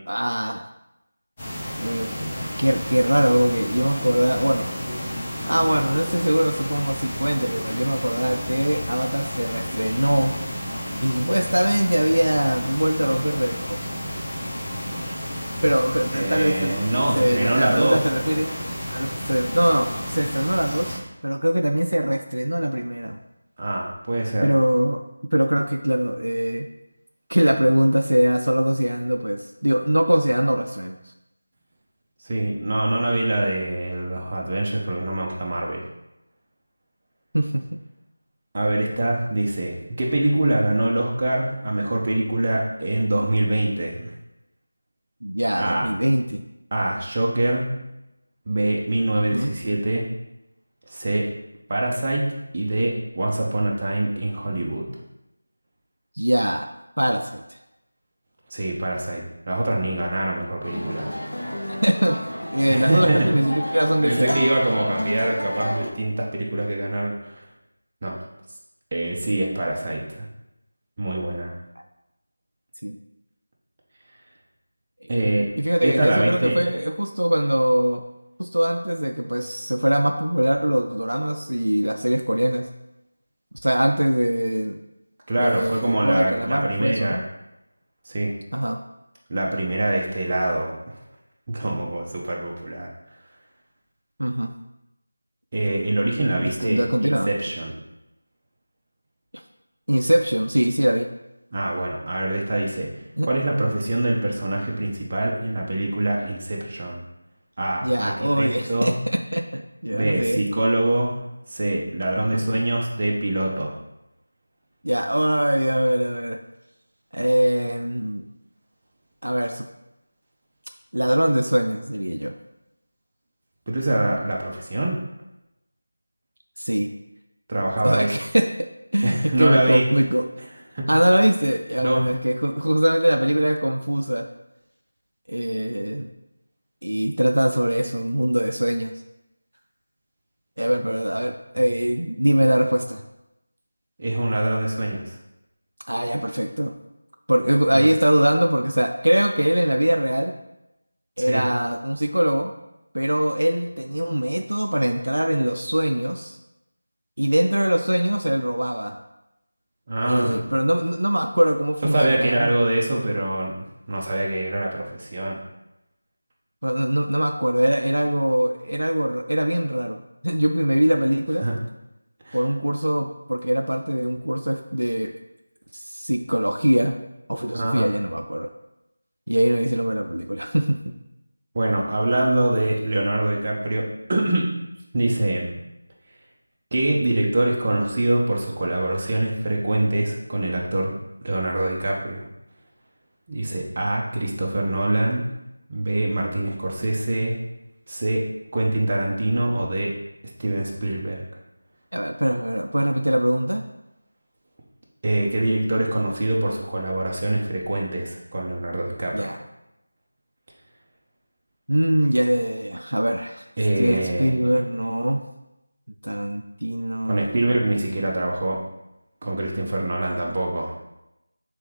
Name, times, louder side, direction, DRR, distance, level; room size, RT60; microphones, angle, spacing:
voice 1, 0.1-0.7 1.8-4.7 5.5-10.4 11.0-13.8 15.6-16.7 17.0-18.5 18.9-23.2 24.4-25.0 25.3-26.7 27.3-31.0 37.3-37.6 45.2-46.4 49.1-49.5 56.2-56.7 57.0-57.4 61.8-62.2 62.5-64.5 72.8-73.0 75.6-78.0 78.4-82.7 83.6-84.8 85.4-87.2 88.5-88.8 94.2-94.5 96.4-97.3 99.9-101.1 103.2-103.3 107.8-108.9 109.3-110.4 112.2-112.4 114.8-116.4 117.1-118.2 119.2-119.7 120.9-122.3 126.6-126.9 127.8-128.4 128.9-130.2 130.9-134.3 135.3-136.1 136.8-138.9 140.6-143.0 145.9-146.7 147.3-150.3 151.2-152.5 152.9-156.4 157.2-159.0 160.1-162.5 166.6-171.4 172.3-175.1 175.7-177.0 177.3-178.5 179.3-180.9 201.9-203.6 209.1-209.4 211.7-213.5 213.8-215.2 216.0-217.2 220.0-220.4, right 1 dB, 80° right, 5 dB, 0.4 m, -22 dB
sound 1, 1.4-21.0, equal, 20° left, 1.0 m, -31 dB
voice 2, 16.1-18.0 23.6-24.5 32.2-35.9 38.5-44.1 45.6-45.9 46.7-47.8 48.5-50.1 50.9-51.3 51.7-54.9 58.5-61.1 62.7-63.3 63.7-63.8 64.0-67.4 68.0-68.2 68.9-70.3 71.0-71.5 75.1-75.5 75.8-76.6 85.3-87.2 88.1-88.3 89.3-90.9 91.5-92.9 95.5-97.7 101.5-102.9 103.3-107.0 107.6-109.0 109.9-111.2 111.5-113.8 123.7-125.0 127.5-128.1 129.0-129.9 130.7-130.9 131.8-132.1 144.0-145.1 147.7-147.9 151.2-151.4 159.9-160.4 161.8-163.5 163.9-165.4 171.4-171.5 172.3-172.4 177.5-177.9 181.5-184.5 184.9-185.6 186.7-190.9 191.2-192.2 193.3-195.3 195.7-197.4 197.9-198.2 198.5-199.9 200.4-201.2 205.0-209.4 213.6-214.6 217.1-218.6 219.2-220.8, right 1 dB, 30° right, -2 dB, 0.7 m, -24 dB
sound 2, 60.6-65.9, equal, 80° left, 0.7 m, -30 dB
4.5 x 3.5 x 3.4 m, 0.90 s
figure-of-eight pair, 170°, 0 cm